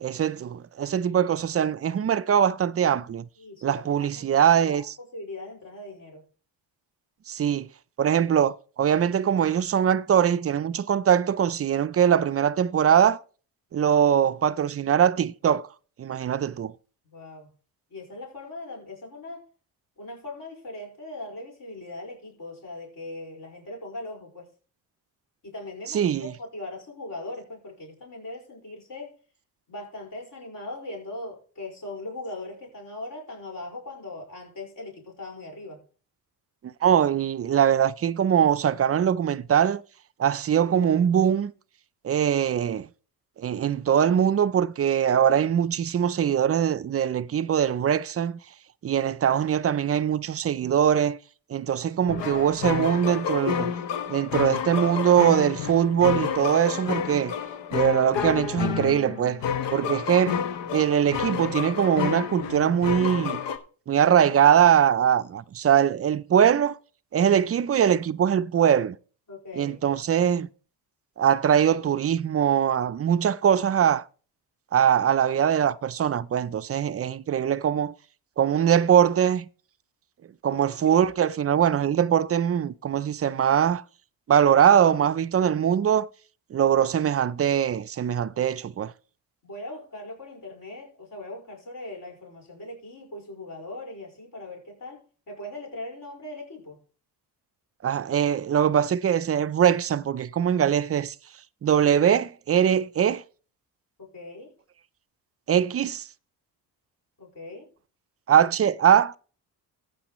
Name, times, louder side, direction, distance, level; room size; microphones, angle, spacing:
voice 1, 0.0-3.3 3.6-4.9 7.3-7.7 8.0-13.2 13.7-15.7 16.0-16.7 25.9-26.3 36.8-39.8 40.2-41.5 42.0-42.9 43.4-48.4 48.8-51.2 51.5-53.7 54.1-57.3 57.7-59.4 59.7-60.4 60.7-63.4 63.9-66.8 67.1-69.0 69.6-70.5 71.2-74.0 74.7-77.9 78.4-79.5 80.4-83.8 84.3-86.1 86.5-88.9 97.8-101.1 101.6-103.2 105.5-106.0 108.3-109.2, right 9 dB, 35° right, 0.4 m, -22 dB
voice 2, 3.4-4.8 5.1-6.2 17.1-17.5 17.9-19.4 20.0-24.5 25.4-29.2 29.7-35.8 69.3-70.1 80.5-81.0 89.4-95.0 95.3-96.8 104.0-104.5 107.2-107.7, left 2 dB, 50° left, 5.0 m, -40 dB
sound 1, 52.1-63.6, left 7 dB, 80° left, 1.1 m, -30 dB
14.5 x 8.9 x 3.1 m
cardioid pair, 85°, 42 cm